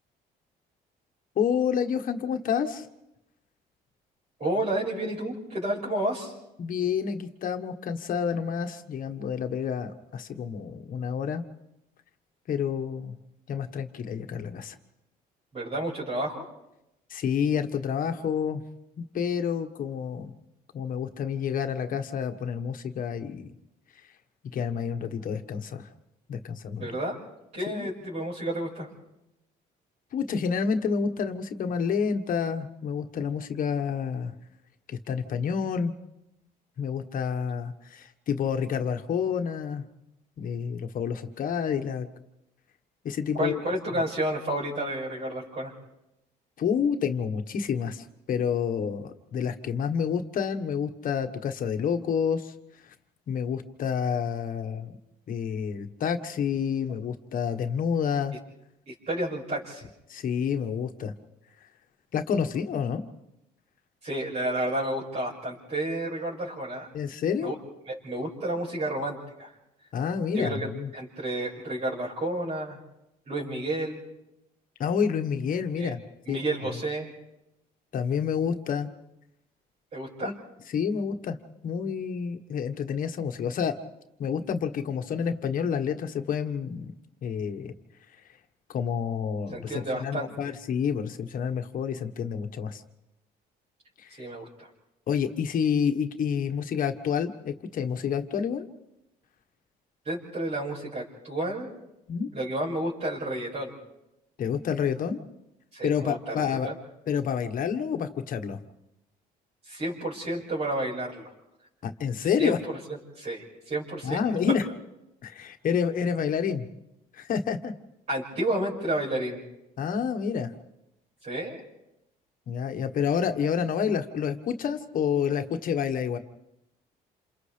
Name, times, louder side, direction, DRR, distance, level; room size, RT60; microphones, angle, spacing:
voice 1, 1.3-2.9 6.6-11.4 12.5-13.1 13.5-14.8 17.1-18.6 19.0-20.3 20.7-23.5 24.5-25.9 26.3-26.9 27.7-27.9 30.1-34.3 34.9-35.9 36.8-39.8 40.4-42.1 43.0-43.6 46.6-52.5 53.3-55.0 55.3-58.4 60.1-61.1 62.1-63.0 66.9-67.5 69.9-70.9 74.8-76.0 76.3-76.4 77.9-78.9 80.2-80.3 80.7-81.4 81.6-83.7 84.2-86.9 87.2-87.7 88.7-92.8 94.0-94.3 95.1-98.7 102.1-102.3 104.4-105.2 105.8-106.7 107.1-108.6 111.8-112.6 114.0-114.6 115.2-116.7 117.1-117.7 119.8-120.5 122.5-126.2, left 7 dB, 55° left, 7 dB, 1.4 m, -29 dB
voice 2, 4.4-6.3 15.5-16.4 26.8-27.2 27.5-28.9 43.3-45.7 58.9-59.9 64.0-66.9 67.4-67.5 67.8-69.5 70.3-70.7 70.9-72.8 73.3-74.0 75.8-75.9 76.3-77.1 79.9-80.3 89.5-90.5 94.2-94.7 100.1-101.7 102.3-103.7 105.7-106.7 109.7-111.3 112.4-112.5 113.2-114.2 118.1-119.4 121.2-121.6, right 1 dB, 40° right, -6 dB, 5.7 m, -31 dB
28.5 x 27.5 x 3.4 m, 0.89 s
cardioid pair, 110°, 17 cm